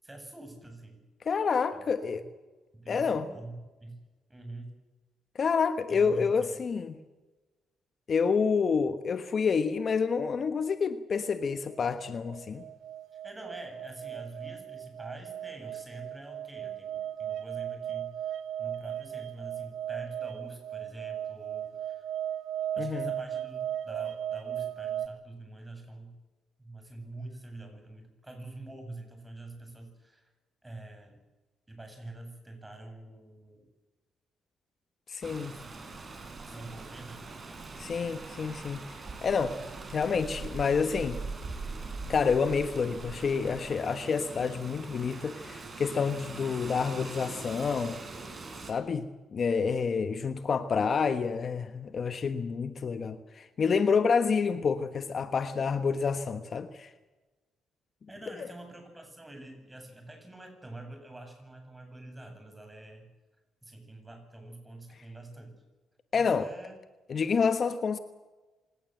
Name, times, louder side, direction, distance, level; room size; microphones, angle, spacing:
voice 1, 0.0-1.0 1.7-2.3 2.7-4.0 4.3-4.7 5.9-6.6 13.2-22.1 22.7-26.1 26.6-30.2 30.6-31.2 31.7-33.7 35.5-37.3 58.1-63.1 63.6-65.6 66.1-66.7, right 2 dB, 15° right, 7.8 m, -46 dB
voice 2, 1.2-2.2 2.9-3.3 5.4-7.0 8.1-12.6 22.8-23.1 35.1-35.5 37.8-38.8 39.2-39.6 39.9-41.2 42.1-48.0 48.7-56.9 66.1-66.5 67.1-68.0, left 5 dB, 45° left, 1.1 m, -28 dB
sound 1, 11.7-25.1, right 10 dB, 75° right, 0.7 m, -37 dB
Rain, 35.2-48.7, right 3 dB, 35° right, 4.9 m, -42 dB
26.5 x 18.5 x 7.9 m
cardioid pair, 90°, 0 cm